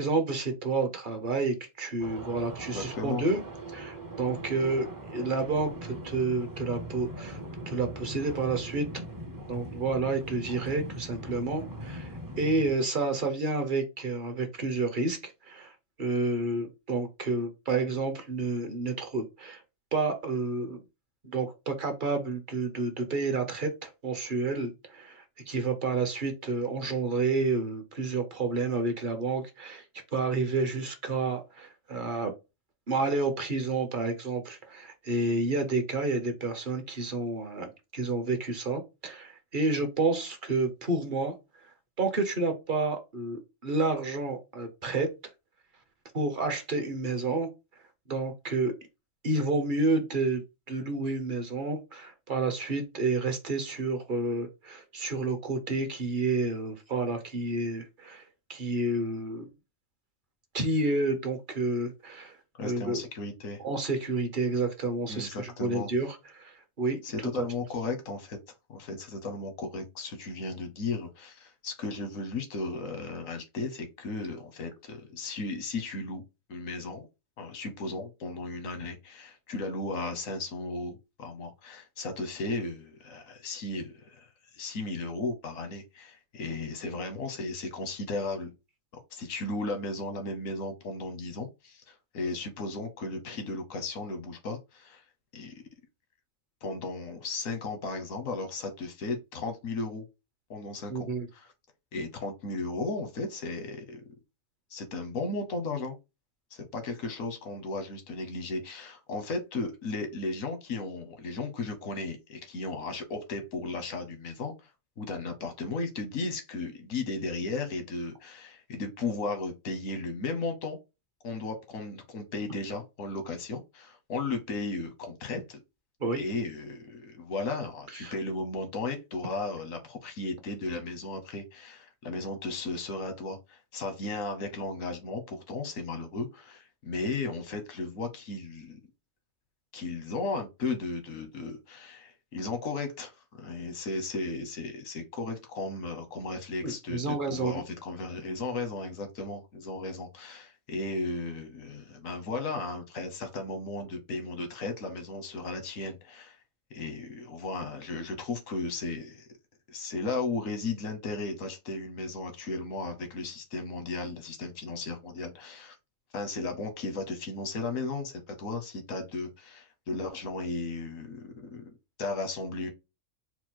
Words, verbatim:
exemple, chez toi au travail et que tu voilà, que tu es Exactement. suspendu, donc heu, la banque peut te te la po peut te la posséder par la suite. Donc voilà et te virer tout simplement et heu, ça ça vient avec, heu, avec plusieurs risques. Heu, donc heu, par exemple, ne n'être pas, heu, donc pas capable de de de payer la traite mensuelle et qui va par la suite, heu, engendrer, heu, plusieurs problèmes avec la banque, qui peut arriver jusqu'à, à bah, aller en prison, par exemple. Et il y a des cas, il y a des personnes qui ont, heu, qui ont vécu ça et je pense que pour moi, tant que tu n'as pas, heu, l'argent, heu, prêt pour acheter une maison, donc euh, il vaut mieux de, de louer une maison par la suite et rester sur, euh, sur le côté qui est, euh, voilà, qui est, qui est, euh, qui est donc euh, Rester en euh, sécurité. en sécurité exactement, c'est ce que je voulais Exactement. dire. Oui, C'est tout à fait. totalement correct en fait. En fait, c'est totalement correct ce que tu viens de dire. Ce que je veux juste euh, rajouter, c'est que en fait, euh, si, si tu loues une maison, euh, supposons pendant une année, tu la loues à cinq cents euros par mois, ça te fait euh, six, euh, six mille euros par année. Et c'est vraiment, c'est, c'est considérable. Donc, si tu loues la maison, la même maison pendant dix ans, et supposons que le prix de location ne bouge pas, et pendant cinq ans, par exemple, alors ça te fait trente mille euros pendant cinq ans. Mhm. Et trente mille euros, en fait, c'est, c'est un bon montant d'argent. C'est pas quelque chose qu'on doit juste négliger. En fait, euh, les, les gens qui ont, les gens que je connais et qui ont ach- opté pour l'achat d'une maison ou d'un appartement, ils te disent que l'idée derrière est de, est de pouvoir euh, payer le même montant qu'on doit, qu'on, qu'on paye déjà en location. On le paye euh, qu'on traite Oui, et euh, voilà, tu payes le montant et tu auras la propriété de la maison après. La maison te se- sera à toi. Ça vient avec l'engagement, pourtant, c'est malheureux. Mais en fait, je vois qu'ils qu'ils ont un peu de, de, de- Ils ont correct. Et c'est c'est- c'est- c'est correct comme, euh, comme oui, réflexe de, ils de ont pouvoir, raison. en fait, converger. Ils ont raison, exactement. Ils ont raison. Et euh, ben voilà, hein, après un certain moment de paiement de traite, la maison sera la tienne. Et euh, voilà, je, je trouve que c'est c'est là où réside l'intérêt d'acheter une maison actuellement avec le système mondial, le système financier mondial. Enfin, c'est la banque qui va te financer la maison, c'est pas toi. Si tu as de, de l'argent et euh, tu as rassemblé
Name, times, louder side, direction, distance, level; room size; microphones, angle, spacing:
voice 1, 0.0-3.4 3.7-4.9 5.1-7.4 7.7-9.0 9.5-15.7 16.0-19.6 19.9-20.8 21.2-29.8 30.1-32.3 32.9-41.3 42.0-45.1 46.1-47.5 48.1-48.7 49.2-58.2 58.5-59.4 60.5-62.4 62.6-63.0 63.6-67.3 100.9-101.3 126.0-126.2 127.9-128.1 146.6-147.5, right 3 dB, 45° right, 1.0 m, -30 dB
sound 1, 2.0-12.7, right 1 dB, 20° right, 0.5 m, -40 dB
voice 2, 2.7-3.2 62.6-63.6 65.1-65.9 67.0-68.4 68.7-76.2 76.5-77.1 77.4-88.5 89.1-95.0 95.3-95.5 96.6-100.0 100.5-101.5 101.9-104.0 104.7-106.0 106.5-114.5 115.0-120.8 121.2-125.6 126.2-138.8 139.7-156.4 156.7-159.3 159.7-165.7 166.1-171.7 172.0-172.7, left 3 dB, 90° left, 1.4 m, -35 dB
4.4 x 2.1 x 4.4 m
omnidirectional pair, 1.4 m